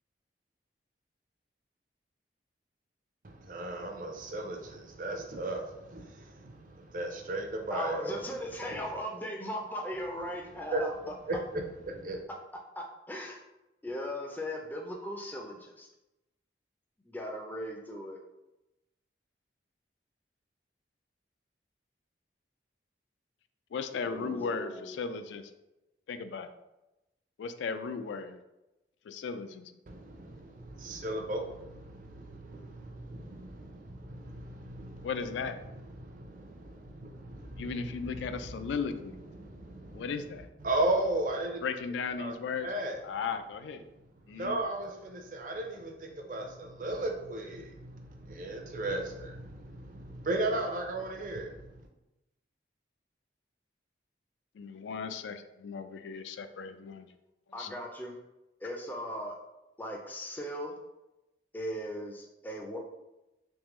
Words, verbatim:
Uh, I'm a syllogist. That's tough. That's straight to bio. I was just gonna say I'll update my bio right now. You know what I'm saying? Biblical syllogist. Got a ring to it. What's that root word for syllogist? Think about it. What's that root word for syllogism? Syllable. What is that? Even if you look at a soliloquy, what is that? Oh, I didn't breaking down these words. That. Ah, go ahead. Mm-hmm. No, I was going to say I didn't even think about soliloquy. Interesting. Bring that out, like I want to hear it. Give me one second. I'm over here separating laundry. I got you. It's uh like sill is a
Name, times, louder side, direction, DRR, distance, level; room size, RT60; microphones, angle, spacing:
voice 1, 3.2-8.2 10.7-10.8 11.3-12.2 29.9-35.1 35.7-40.1 40.6-41.6 42.2-42.3 42.6-43.0 44.2-51.9, right 1 dB, 45° right, 3 dB, 0.5 m, -36 dB
voice 2, 7.7-11.2 12.8-13.4 13.8-15.9 17.0-18.2 24.0-25.2 57.5-58.1 58.6-59.4 59.8-60.8 61.5-62.8, equal, 10° left, 0 dB, 0.4 m, -38 dB
voice 3, 23.7-25.5 26.1-26.5 27.4-28.4 29.0-29.7 35.0-35.6 37.6-39.2 39.9-40.5 41.6-42.7 43.0-43.9 44.3-44.6 54.5-57.1 57.6-57.7, left 5 dB, 80° left, 10 dB, 0.3 m, -36 dB
3.6 x 3.2 x 3.0 m, 0.97 s
head